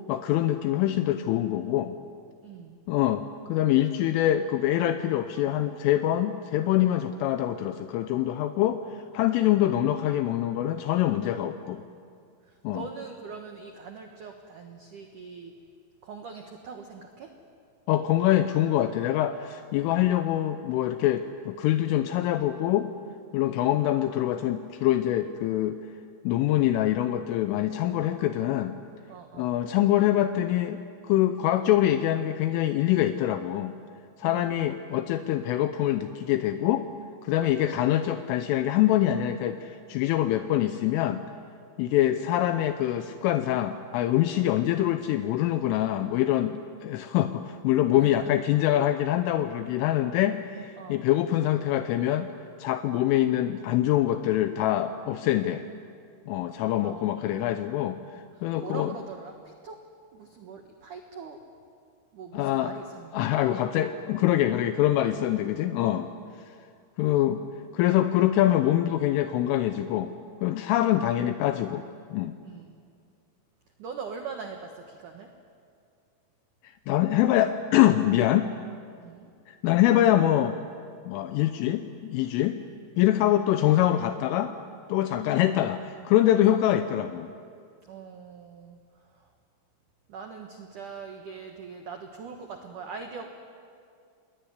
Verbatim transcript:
막 그런 느낌이 훨씬 더 좋은 거고, 어, 그 다음에 일주일에 그 매일 할 필요 없이 한 세 번, 세 번이면 적당하다고 들었어. 그 정도 하고, 한 끼 정도 넉넉하게 먹는 거는 전혀 문제가 없고. 어. 너는 그러면 이 간헐적 단식이 건강에 좋다고 생각해? 어, 건강에 좋은 것 같아. 내가 이거 하려고 뭐 이렇게 글도 좀 찾아보고, 물론 경험담도 들어봤지만 주로 이제 그 논문이나 이런 것들 많이 참고를 했거든. 어, 참고를 해봤더니 그 과학적으로 얘기하는 게 굉장히 일리가 있더라고. 사람이 어쨌든 배고픔을 느끼게 되고, 그 다음에 이게 간헐적 단식이라는 게 한 번이 아니라 그러니까 주기적으로 몇 번 있으면 이게 사람의 그 습관상 아, 음식이 언제 들어올지 모르는구나 뭐 이런 해서 물론 몸이 약간 긴장을 하긴 한다고 그러긴 하는데 이 배고픈 상태가 되면 자꾸 몸에 있는 안 좋은 것들을 다 없앤대. 어, 잡아먹고 막 그래가지고 그래놓고 뭐라 그러더라? 피토 무슨 뭐 파이토 뭐 무슨 아, 말이 있었나? 아, 아이고 갑자기 그러게 그러게 그런 말이 있었는데 그지? 어. 그 그래서 그렇게 하면 몸도 굉장히 건강해지고 그럼 살은 당연히 빠지고. 음. 음. 너는 얼마나 해봤어 기간을? 난 해봐야 미안. 난 해봐야 뭐, 뭐 일주일, 이주일 이렇게 하고 또 정상으로 갔다가 또 잠깐 했다가 그런데도 효과가 있더라고. 어, 나는 진짜 이게 되게 나도 좋을 것 같은 거야. 아이디어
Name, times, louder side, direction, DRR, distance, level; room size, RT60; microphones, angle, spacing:
voice 1, 0.1-2.0 2.9-3.2 3.5-8.8 9.1-11.8 12.6-12.9 17.9-22.9 23.3-25.8 26.2-28.7 29.4-33.7 34.2-36.9 37.2-41.2 41.8-52.3 52.6-55.6 56.3-58.9 62.3-62.7 63.1-66.1 67.0-67.4 67.7-70.1 70.4-71.8 72.1-72.4 76.9-78.5 79.5-80.6 81.1-82.6 83.0-84.5 84.9-87.3, left 13 dB, 80° left, 9 dB, 3.2 m, -24 dB
voice 2, 2.4-2.8 12.4-15.5 16.0-17.3 23.4-23.7 28.1-28.2 29.1-29.6 34.2-34.7 37.4-37.7 47.9-48.3 50.8-51.1 56.8-57.5 58.1-58.2 58.5-59.8 60.1-61.4 62.1-63.6 64.3-64.4 66.0-66.2 72.4-72.8 73.8-75.3 79.0-79.3 83.1-83.4 85.1-85.4 87.8-89.3 90.1-93.2, right 5 dB, 70° right, 4 dB, 1.9 m, -42 dB
28.0 x 20.0 x 9.7 m, 2.3 s
omnidirectional pair, 5.9 m